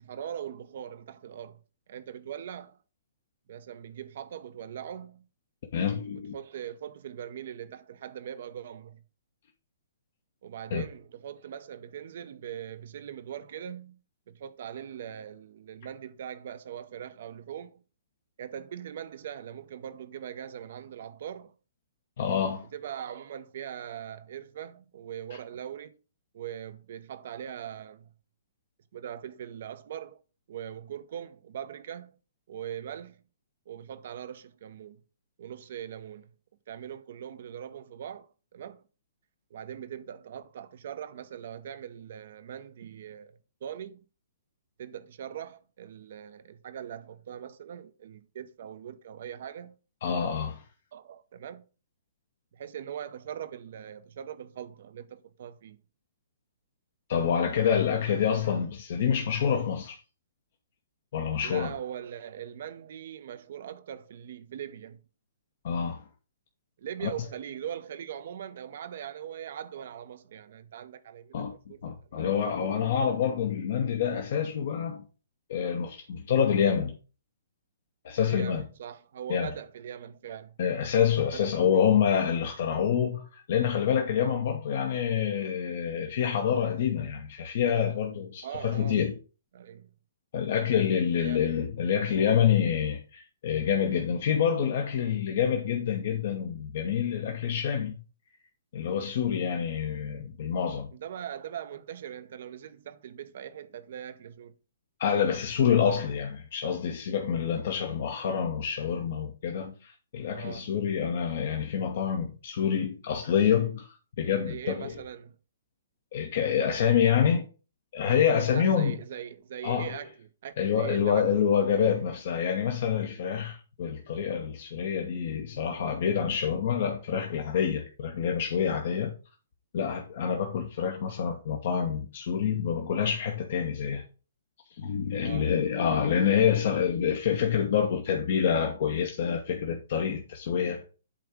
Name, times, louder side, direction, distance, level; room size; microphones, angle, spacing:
voice 1, 0.0-1.6 1.9-2.8 3.5-5.2 6.1-9.0 10.4-14.0 14.3-17.8 18.4-21.5 22.7-26.0 26.3-28.1 28.9-30.2 30.5-32.1 32.5-33.2 33.7-35.0 35.4-36.3 36.7-38.3 38.5-38.8 39.5-44.0 44.8-49.7 50.9-51.6 52.5-55.8 61.4-65.0 66.8-71.8 72.1-72.2 78.2-80.5 81.3-81.8 88.4-89.0 89.5-89.9 91.2-91.5 100.9-104.5 110.3-110.7 114.5-115.4 118.5-121.3 135.2-135.5, right 9 dB, 60° right, 0.8 m, -41 dB
voice 2, 5.7-6.3 10.7-10.8 22.2-22.7 50.0-50.6 57.1-60.0 61.1-61.7 65.6-66.1 67.0-67.1 71.3-71.5 71.8-75.0 75.5-76.9 78.0-78.6 79.3-79.5 80.6-89.1 90.3-98.0 98.7-100.9 105.0-115.0 116.1-117.5 117.9-118.9 119.6-120.0 120.6-129.1 129.7-134.0 134.7-140.8, left 8 dB, 55° left, 1.1 m, -27 dB
8.6 x 3.5 x 4.9 m
hypercardioid pair, 130°, 0 cm